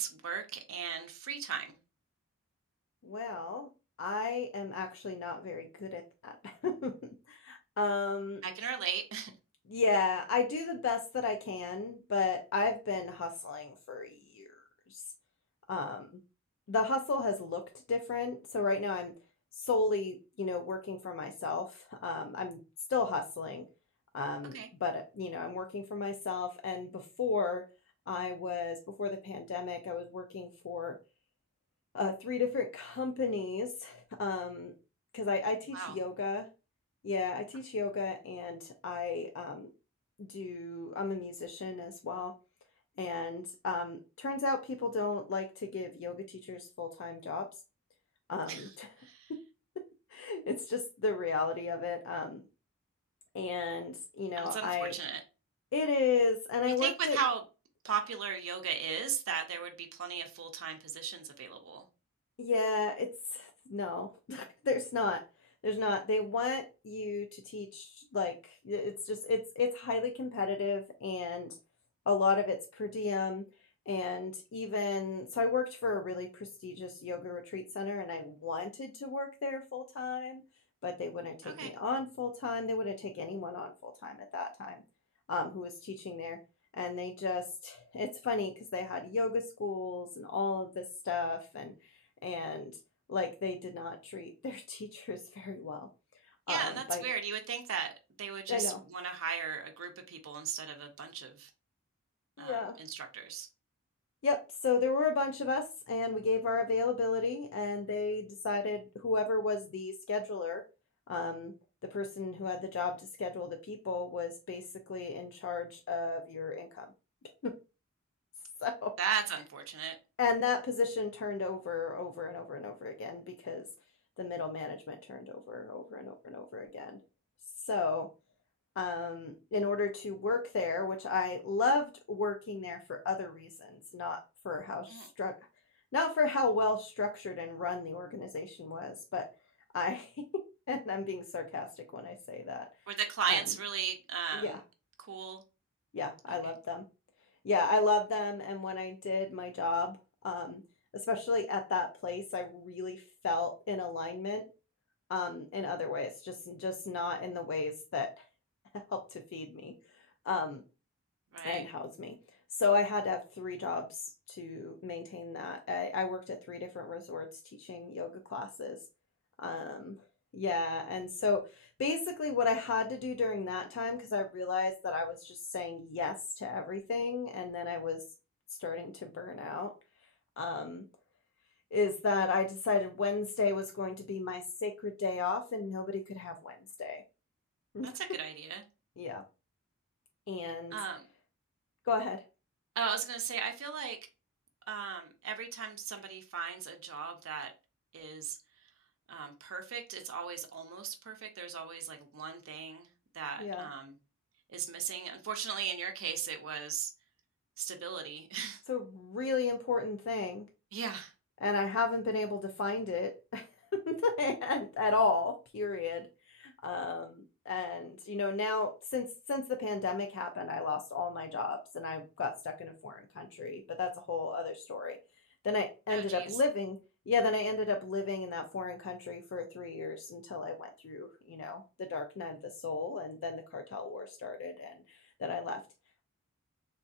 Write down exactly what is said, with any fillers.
work and free time? Well, I am actually not very good at that. Um, I can relate. yeah, I do the best that I can, but I've been hustling for years. Um, the hustle has looked different. So right now I'm solely, you know, working for myself. Um, I'm still hustling, um, Okay. but uh, you know, I'm working for myself. And before I was, before the pandemic, I was working for uh, three different companies um, because I, I teach Wow. yoga. Yeah, I teach yoga and I um, do, I'm a musician as well. And um, turns out people don't like to give yoga teachers full-time jobs. Um, it's just the reality of it. Um, and, you know, That's I, unfortunate. it is, and I You think worked with at, how popular yoga is that there would be plenty of full-time positions available. yeah, it's no, there's not. There's not. They want you to teach like it's just it's it's highly competitive and a lot of it's per diem and even so I worked for a really prestigious yoga retreat center and I wanted to work there full time, but they wouldn't take me Okay. on full time. They wouldn't take anyone on full time at that time um, who was teaching there. And they just it's funny because they had yoga schools and all of this stuff and and like they did not treat their teachers very well. Yeah, Um, that's like weird. You would think that they would I just know. want to hire a group of people instead of a bunch of um, Yeah. instructors. Yep. So there were a bunch of us, and we gave our availability, and they decided whoever was the scheduler, um, the person who had the job to schedule the people, was basically in charge of your income. So, That's unfortunate. and that position turned over over and over and over again because the middle management turned over and over and over and over again. So, um, in order to work there, which I loved working there for other reasons, not for how Mhm. struck, not for how well structured and run the organization was, but I, and I'm being sarcastic when I say that. Were the clients Um, really yeah, um, cool? yeah, I Okay. love them. Yeah, I love them. And when I did my job, um, especially at that place, I really felt in alignment um, in other ways, just just not in the ways that help to feed me um, and Right. house me. So I had to have three jobs to maintain that. I, I worked at three different resorts teaching yoga classes. Um, yeah, and so basically what I had to do during that time, because I realized that I was just saying yes to everything, and then I was starting to burn out. Um, is that I decided Wednesday was going to be my sacred day off and nobody could have Wednesday. That's a good idea. Yeah. And Um, go ahead. oh, I was gonna say, I feel like um, every time somebody finds a job that is um, perfect, it's always almost perfect. There's always like one thing that Yeah. um, is missing. Unfortunately, in your case, it was stability. It's a really important thing, Yeah. and I haven't been able to find it at, at all, period. Um, and you know, now since since the pandemic happened, I lost all my jobs and I got stuck in a foreign country, but that's a whole other story. Then I Oh, ended up geez. living, yeah, then I ended up living in that foreign country for three years until I went through, you know, the dark night of the soul and then the cartel war started and then I left.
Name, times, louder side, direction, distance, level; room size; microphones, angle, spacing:
voice 1, 0.0-1.8 8.4-9.3 24.5-24.7 35.7-36.0 48.5-48.7 49.0-49.3 54.4-55.2 56.8-57.4 57.8-61.9 81.4-81.7 96.5-97.9 98.2-101.5 102.4-103.5 119.0-120.0 134.9-135.1 142.9-144.6 145.0-145.4 146.4-146.5 161.3-161.6 187.8-188.6 190.7-191.1 192.8-194.0 194.7-197.5 197.9-198.4 199.1-202.9 203.1-203.9 204.5-206.9 207.6-208.6 210.7-211.1 225.9-226.3, right 7 dB, 75° right, 0.6 m, -36 dB
voice 2, 3.0-3.7 4.0-6.9 7.3-8.4 9.7-14.5 14.9-15.0 15.7-16.1 16.7-19.1 19.6-22.6 22.9-23.6 24.1-27.6 28.1-31.0 31.9-34.7 35.1-36.5 37.0-39.7 40.2-42.3 43.0-47.5 48.3-48.9 49.3-49.4 49.8-49.9 50.1-52.4 53.3-54.9 55.7-57.2 62.4-65.2 65.6-71.5 72.1-73.4 73.9-80.4 80.8-84.8 85.3-86.4 86.8-91.7 92.2-92.8 93.1-95.9 96.5-97.0 98.5-98.8 102.4-102.8 104.2-110.6 111.1-111.5 111.8-116.9 117.4-117.5 118.6-118.9 120.2-123.7 124.2-127.0 127.7-128.1 128.8-134.2 134.4-135.4 135.9-139.3 139.7-140.3 140.7-142.7 143.3-143.4 144.3-144.6 145.9-146.8 147.4-150.0 150.2-150.6 150.9-154.4 155.1-158.1 158.7-159.7 160.3-160.6 161.4-162.2 162.6-168.8 169.4-170.0 170.3-178.0 178.6-179.7 180.4-180.8 181.7-187.0 187.7-187.9 189.0-189.2 190.3-190.7 191.9-192.2 203.4-203.7 208.7-210.5 211.4-213.5 213.7-225.0 225.4-226.8 227.1-235.6, left 4 dB, 65° left, 0.4 m, -34 dB
3.6 x 2.6 x 2.3 m
head